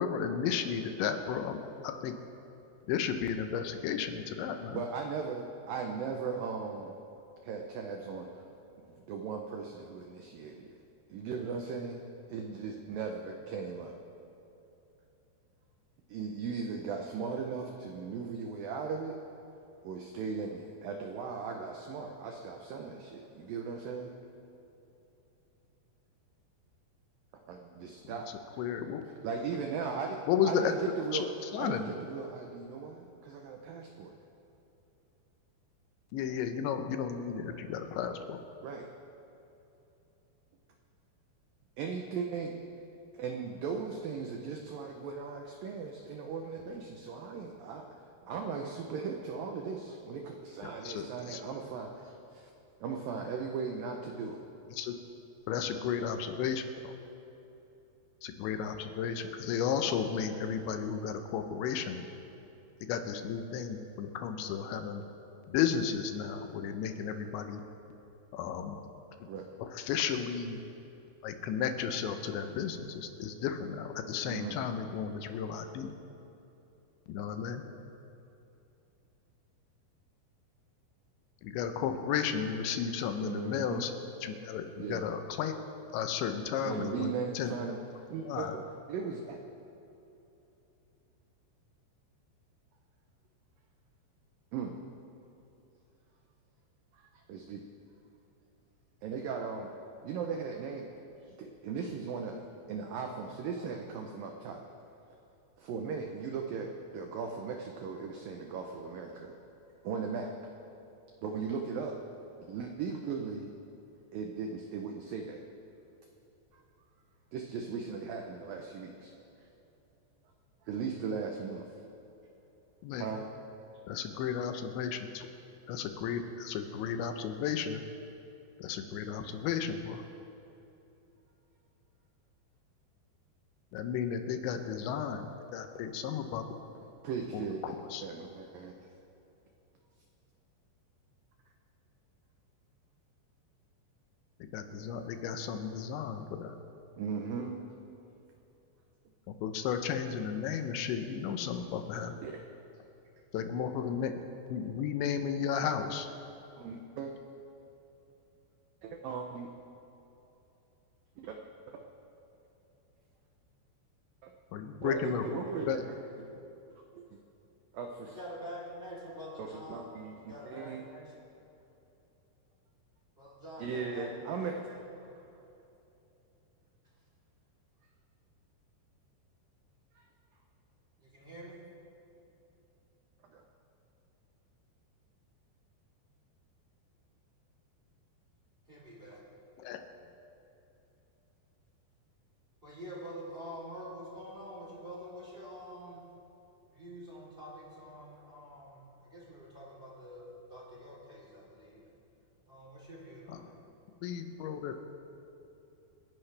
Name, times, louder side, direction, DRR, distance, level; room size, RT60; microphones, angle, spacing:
voice 1, 0.0-2.2 2.9-4.8 28.0-28.1 28.6-29.0 30.3-30.7 31.1-31.9 36.1-38.4 50.6-51.4 54.7-54.9 55.5-56.9 58.2-62.0 62.8-65.0 65.5-67.6 68.3-68.8 69.6-70.6 71.2-75.9 77.1-77.6 81.4-85.5 85.9-87.5 88.2-88.6 122.8-123.1 123.9-125.3 125.7-127.8 128.6-130.0 133.7-136.6 137.3-138.1 144.4-146.6 149.3-152.1 153.3-154.2 154.5-156.1 164.5-165.3 165.7-165.8 189.6-189.9 203.3-203.4 204.0-204.8, left 7 dB, 85° left, 7 dB, 3.1 m, -34 dB
voice 2, 4.7-6.9 7.4-8.3 8.8-10.7 11.1-12.0 12.3-13.9 16.1-19.2 19.8-24.1 27.5-28.3 29.2-31.3 31.6-34.1 38.6-38.9 41.8-42.6 43.1-47.8 48.2-52.5 52.8-54.4 69.3-69.5 74.3-74.6 83.2-83.9 84.8-85.0 86.6-87.8 88.1-88.6 88.9-89.4 94.5-94.8 96.9-97.6 99.0-99.7 100.0-100.9 101.3-102.4 102.7-104.6 105.6-109.3 109.8-110.4 111.2-112.0 112.5-113.5 114.1-115.4 117.3-119.1 120.7-121.7 123.0-123.2 137.0-137.7 138.0-138.9 147.0-147.6 152.2-152.4 156.6-157.2 158.8-159.5 161.2-161.4 161.7-161.8 164.2-164.3 164.8-166.3 166.9-167.2 167.7-168.2 169.4-170.8 173.6-174.8 175.2-175.3 180.0-180.1 183.3-183.4, right 5 dB, 85° right, 3 dB, 2.0 m, -38 dB
voice 3, 168.1-171.2 173.1-174.4 174.7-174.9 181.0-181.6 188.7-189.2 192.6-196.0 196.7-201.8 202.5-203.5, equal, 15° right, -7 dB, 2.9 m, -46 dB
28.0 x 10.5 x 3.4 m, 2.9 s
omnidirectional pair, 5.1 m